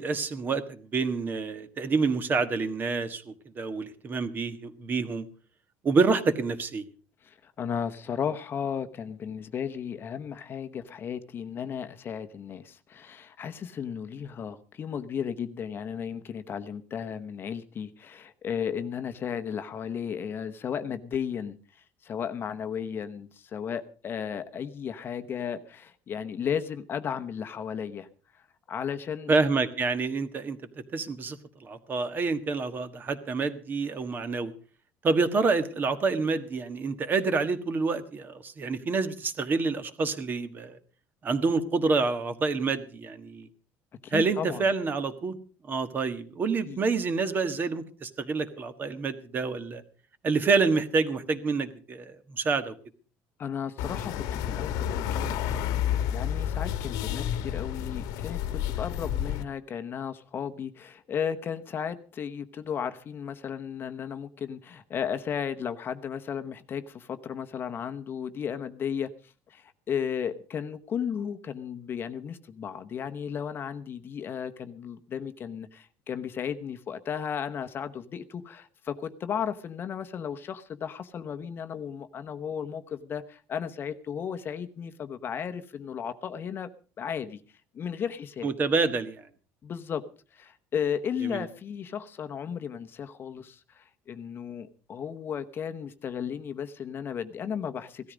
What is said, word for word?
تقسّم وقتك بين آه، تقديم المساعدة للناس وكده والاهتمام بيه بيهم وبين راحتك النفسية. أنا الصراحة كان بالنسبة لي أهم حاجة في حياتي إن أنا أساعد الناس، حاسس إنه ليها قيمة كبيرة جدًا، يعني أنا يمكن اتعلمتها من عيلتي، آآ إن أنا أساعد اللي حواليّا سواء ماديًا، سواء معنويًا، سواء آه، أي حاجة، يعني لازم أدعم اللي حواليّا علشان فاهمك، يعني أنت أنت بتتسم بصفة العطاء أيًا كان العطاء ده حتى مادي أو معنوي. طب يا ترى الت العطاء المادي يعني أنت قادر عليه طول الوقت؟ يا أصل يعني في ناس بتستغل الأشخاص اللي يبقى عندهم القدرة على العطاء المادي يعني، هل أكيد أنت طبعًا. فعلًا على طول؟ آه طيب، قُل لي بتميّز الناس بقى إزاي اللي ممكن تستغلك في العطاء المادي ده والّا اللي فعلًا محتاج ومحتاج منك آه، مساعدة وكده؟ أنا الصراحة كنت في الأول شخص عادي، يعني ساعات كانت الناس كتير أوي كانت بتتقرّب منها كإنها صحابي، آآ كانت ساعات يبتدوا عارفين مثلًا إن أنا ممكن أ أساعد لو حد مثلًا محتاج في فترة مثلًا عنده ضيقة مادية. آآ كان كُلّه كان ب يعني بنسند بعض، يعني لو أنا عندي ضيقة كان اللي قدّامي كان كان بيساعدني في وقتها، أنا هاساعده في ضيقته، فكنت باعرف إن أنا مثلًا لو الشخص ده حصل ما بيني أنا والم أنا وهو الموقف ده، أنا ساعدته وهو ساعدني، فبابقى عارف إنه العطاء هنا عادي من غير حساب. متبادل يعني. بالضبط. آآ إلا جميل. في شخص أنا عمري ما أنساه خالص، إنه هو كان مستغلّني بس إن أنا بادّي، أنا ما باحسبش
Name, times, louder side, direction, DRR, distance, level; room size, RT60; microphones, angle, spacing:
voice 1, 0.0-5.2 5.8-6.8 29.3-30.6 30.9-34.5 35.0-40.8 41.2-43.5 44.1-45.3 45.7-49.8 50.2-52.7 88.4-89.2 91.2-91.5, right 4 dB, 30° right, 11 dB, 1.5 m, -27 dB
voice 2, 7.2-21.5 22.0-28.1 28.3-28.4 28.7-29.3 44.0-44.6 46.7-46.8 53.4-69.1 69.5-86.7 87.0-87.4 87.7-88.5 89.6-90.0 90.3-98.1, left 7 dB, 35° left, 9 dB, 1.0 m, -34 dB
sound 1, 53.8-59.4, left 10 dB, 75° left, 1.3 m, -30 dB
17.0 x 13.5 x 5.1 m, 0.37 s
cardioid pair, 140°, 6 cm